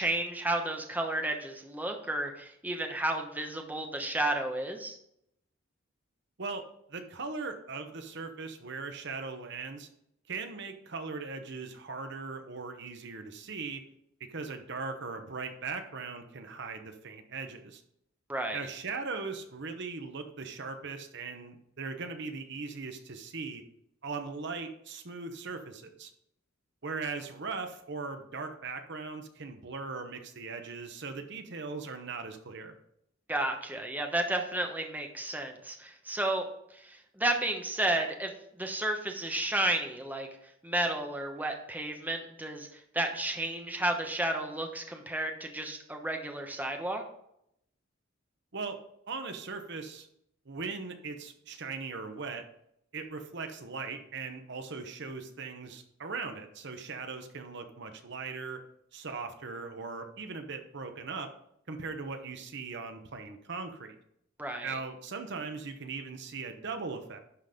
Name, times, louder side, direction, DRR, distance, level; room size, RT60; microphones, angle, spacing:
voice 1, 0.0-5.0 18.3-18.6 33.3-36.4 36.7-38.3 38.6-40.3 40.6-47.0 64.4-64.8, right 1 dB, 10° right, 3 dB, 1.0 m, -32 dB
voice 2, 6.4-9.9 10.3-13.8 14.2-17.8 18.5-23.6 24.0-26.1 26.8-32.8 48.5-48.8 49.1-50.1 50.5-52.5 52.9-58.6 58.9-61.3 61.7-63.9 64.6-67.2, right 4 dB, 60° right, 7 dB, 0.9 m, -39 dB
11.5 x 3.9 x 5.1 m, 0.74 s
head